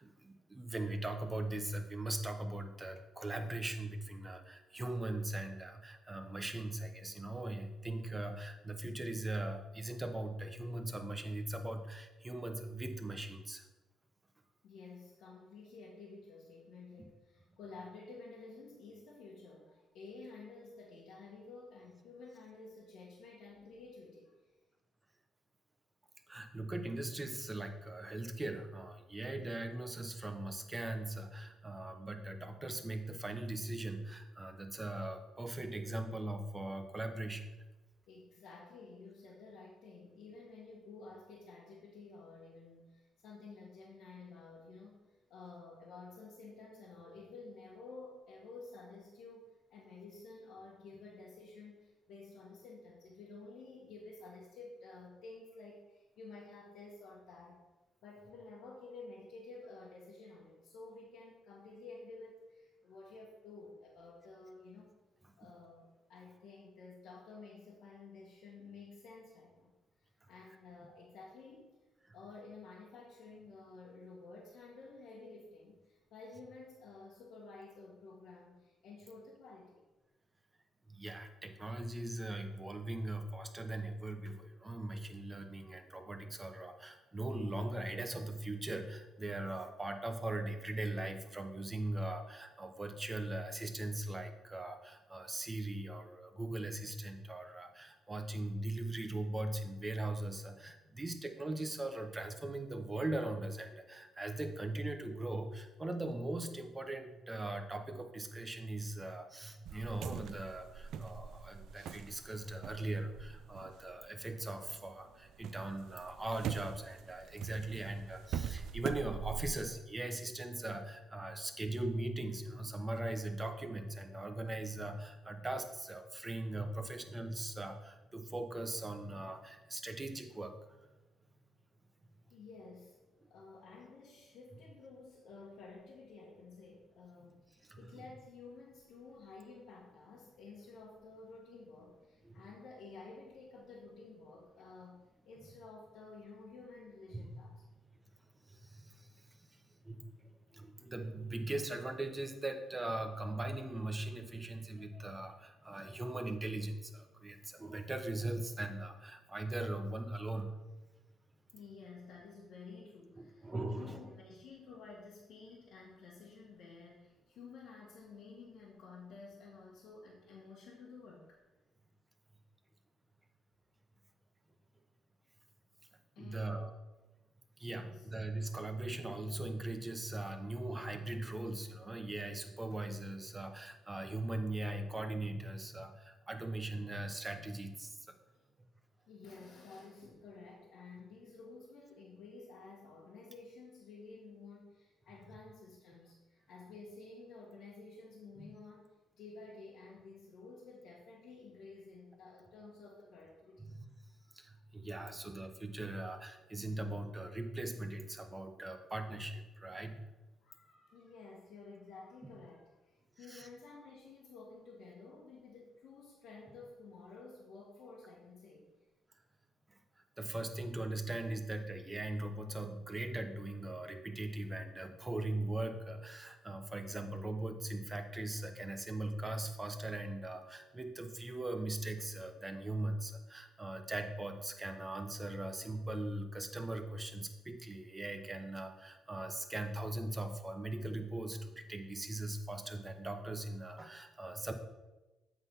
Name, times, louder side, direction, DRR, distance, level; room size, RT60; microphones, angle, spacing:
voice 1, 0.0-13.7 26.3-37.5 72.1-72.2 80.9-130.9 137.6-137.8 142.2-142.4 147.1-147.3 148.5-160.5 163.2-164.1 176.2-176.7 177.6-188.2 203.6-203.9 204.3-210.0 212.2-212.3 213.3-213.5 220.0-244.5, right 2 dB, 20° right, 6 dB, 1.0 m, -40 dB
voice 2, 14.4-24.5 38.1-57.6 58.0-64.9 65.4-69.7 70.3-71.8 72.1-79.8 132.3-133.0 133.3-147.6 161.5-171.3 176.1-176.6 177.7-178.1 188.3-188.4 189.1-203.6 205.0-205.2 208.7-208.8 210.4-218.7, left 3 dB, 85° left, -5 dB, 1.4 m, -53 dB
sound 1, 109.7-114.8 115.1-119.5, right 8 dB, 75° right, 0.4 m, -43 dB
8.0 x 4.0 x 5.5 m, 1.1 s
cardioid pair, 90°, 0 cm